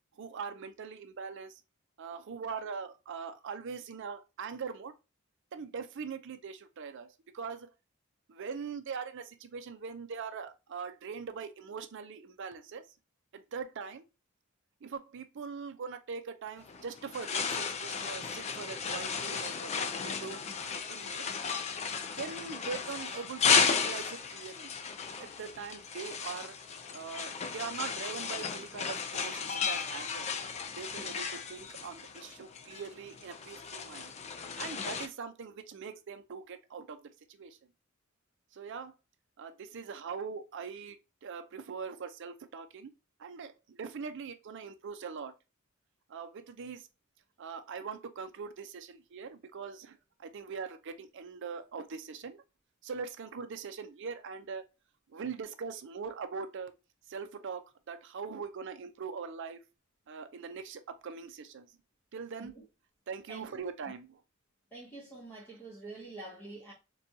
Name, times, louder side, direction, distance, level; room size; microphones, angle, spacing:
voice 1, 0.1-1.6 2.0-4.9 5.5-7.7 8.3-12.9 13.3-14.0 14.8-20.4 20.7-21.3 22.1-24.8 25.2-26.6 26.9-30.3 30.8-34.1 34.6-37.6 38.5-38.9 39.4-41.0 41.2-42.9 43.2-45.3 46.1-46.9 47.4-52.4 52.8-54.7 55.1-56.7 57.1-59.6 60.1-61.7 62.1-62.5 63.1-64.2, right 5 dB, 60° right, 0.5 m, -42 dB
sound 1, 16.6-35.1, left 6 dB, 30° left, 0.4 m, -34 dB
voice 2, 63.3-63.6 64.7-66.7, right 2 dB, 10° left, 0.9 m, -46 dB
4.2 x 2.3 x 2.6 m
head